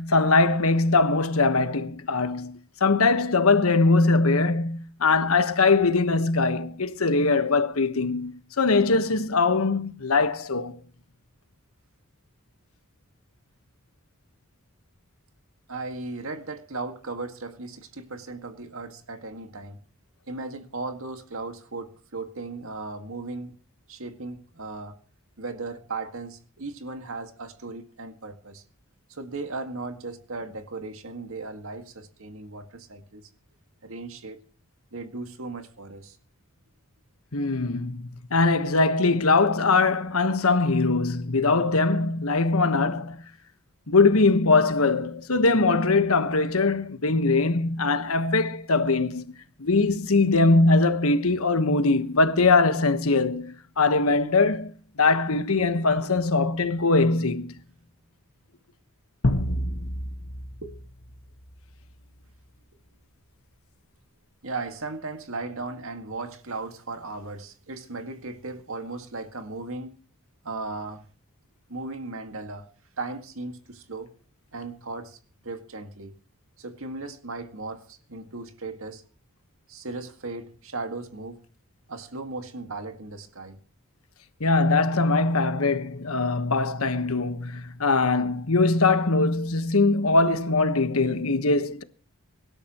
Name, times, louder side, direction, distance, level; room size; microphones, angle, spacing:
voice 1, 0.0-10.8 37.3-43.2 43.9-49.2 49.6-57.6 84.4-91.8, left 3 dB, 85° left, 1.3 m, -22 dB
voice 2, 15.7-19.8 20.3-23.5 23.9-25.0 25.4-28.6 29.1-33.3 33.8-34.4 34.9-36.2 60.6-60.8 64.4-70.0 70.4-71.0 71.7-72.7 73.0-74.1 74.5-75.2 75.4-76.1 76.6-79.0 79.7-81.4 81.9-83.6, right 3 dB, 75° right, 2.0 m, -36 dB
sound 1, 59.2-61.8, left 1 dB, 65° left, 1.4 m, -29 dB
24.5 x 12.5 x 3.1 m
head